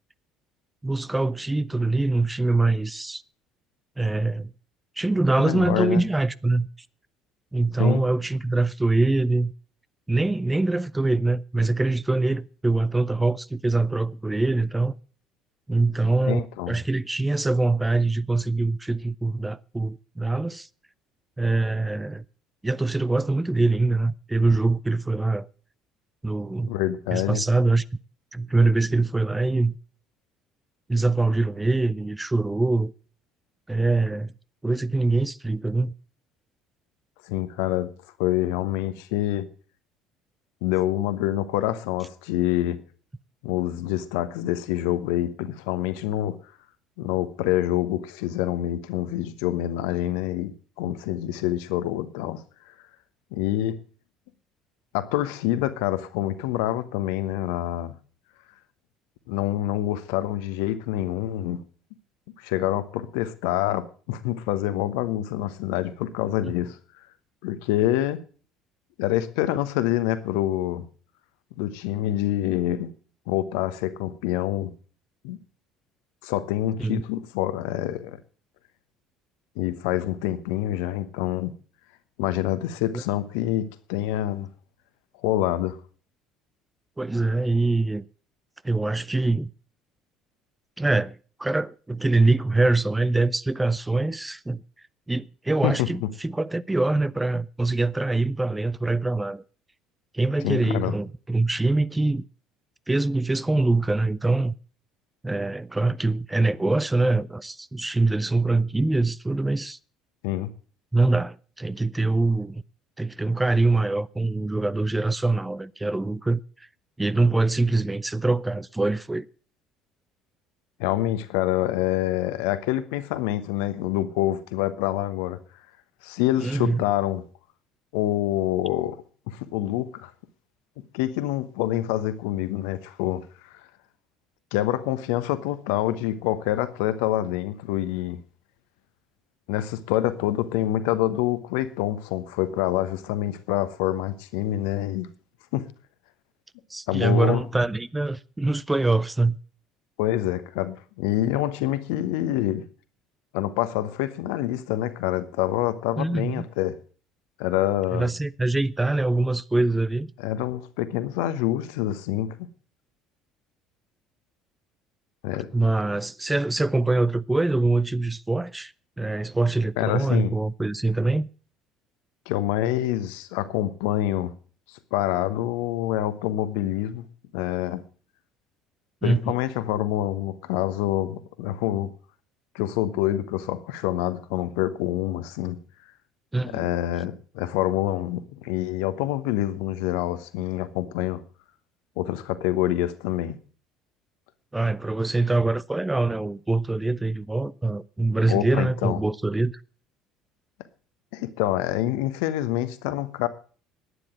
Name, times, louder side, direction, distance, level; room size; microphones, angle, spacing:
voice 1, 0.8-3.2 4.0-4.5 5.0-6.7 7.5-9.5 10.1-14.9 15.7-20.7 21.4-22.2 22.6-25.5 26.2-26.7 27.1-27.8 28.3-29.8 30.9-32.9 33.7-34.3 34.6-35.9 66.4-66.5 76.8-77.0 82.9-83.0 87.0-88.0 88.6-89.5 90.8-94.6 95.1-99.4 100.1-102.2 102.9-104.5 105.2-109.8 110.9-112.6 113.0-116.7 117.0-119.2 126.4-126.8 146.7-149.4 156.0-156.5 157.9-160.1 165.5-168.7 169.0-171.3 179.0-179.4 186.3-186.7 194.5-199.5, right 2 dB, 10° right, 0.5 m, -24 dB
voice 2, 5.5-6.0 7.8-8.0 16.3-16.7 26.7-27.4 37.3-37.9 38.2-39.5 40.6-42.8 43.4-46.4 47.0-52.4 53.3-53.8 54.9-57.9 59.3-61.6 62.4-66.8 67.4-68.2 69.0-70.9 71.6-72.9 73.3-74.7 75.2-75.4 76.2-78.2 79.6-81.5 82.2-84.5 85.2-85.8 95.6-95.9 100.4-100.9 110.2-110.5 120.8-125.4 126.0-127.2 127.9-129.0 129.3-130.1 130.9-133.2 134.5-138.2 139.5-145.1 145.5-145.7 146.9-147.4 150.0-152.6 153.3-156.8 157.4-158.1 160.2-162.5 165.2-165.5 169.8-170.3 172.3-174.3 174.9-177.0 177.3-177.8 179.0-181.9 182.5-185.6 186.5-191.2 192.0-193.4 198.3-199.0 201.1-203.3, left 14 dB, 65° left, 1.0 m, -26 dB
11.0 x 9.8 x 7.4 m
figure-of-eight pair, 60°, 0 cm